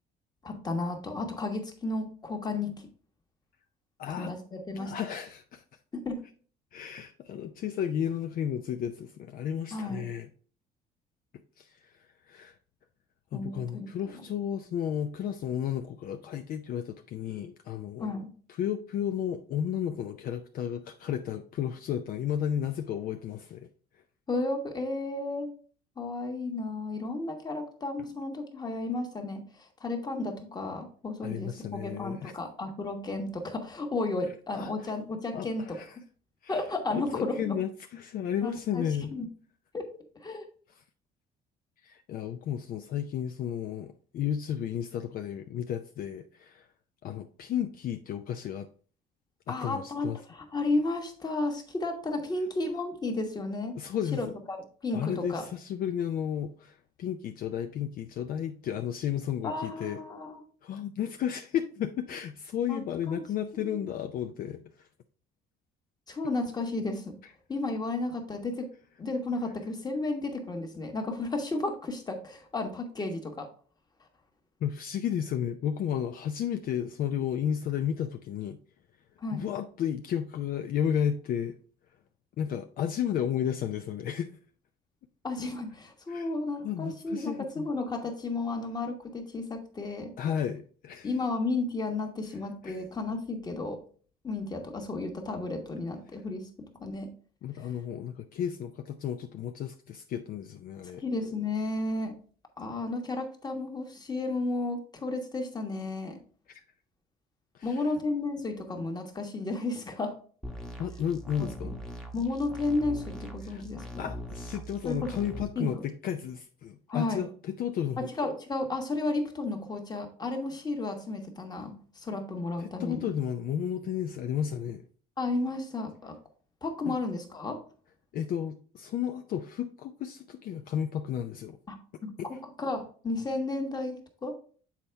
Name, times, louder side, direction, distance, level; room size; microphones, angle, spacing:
voice 1, 0.4-2.7 4.2-4.9 5.9-6.2 9.7-10.0 13.3-13.9 18.0-18.3 24.3-25.5 26.0-31.5 31.8-35.8 36.5-37.6 38.4-38.8 39.1-39.3 39.7-39.9 40.2-40.5 49.5-53.8 54.1-54.6 54.8-55.4 59.4-60.4 62.7-63.2 63.6-63.8 66.1-67.2 67.5-68.7 69.0-73.5 79.2-79.4 85.2-90.1 91.0-93.8 94.2-97.1 101.0-102.1 102.6-106.2 107.6-110.1 111.4-111.7 112.1-114.1 114.8-115.2 115.6-115.8 116.9-117.2 118.0-123.1 125.2-126.2 126.6-127.6 131.7-131.8 132.0-134.4, left 2 dB, 25° left, 1.3 m, -33 dB
voice 2, 4.0-4.3 4.8-5.6 6.7-10.3 11.6-12.6 13.3-18.1 18.6-23.7 31.2-32.3 34.5-35.0 35.3-35.9 36.4-36.6 36.9-39.1 41.8-46.7 47.0-48.7 49.5-50.2 53.8-54.3 54.9-60.0 60.6-64.9 74.6-78.6 79.3-81.6 82.4-84.3 86.1-86.3 86.6-87.7 90.2-91.1 92.6-92.8 97.4-101.0 106.5-106.6 107.5-107.9 110.8-111.7 113.4-113.6 114.0-118.1 122.6-124.9 126.9-127.0 128.1-131.6, left 9 dB, 60° left, 0.5 m, -33 dB
sound 1, 110.4-115.4, equal, 5° left, 1.0 m, -41 dB
7.3 x 4.2 x 3.4 m
cardioid pair, 110°, 17 cm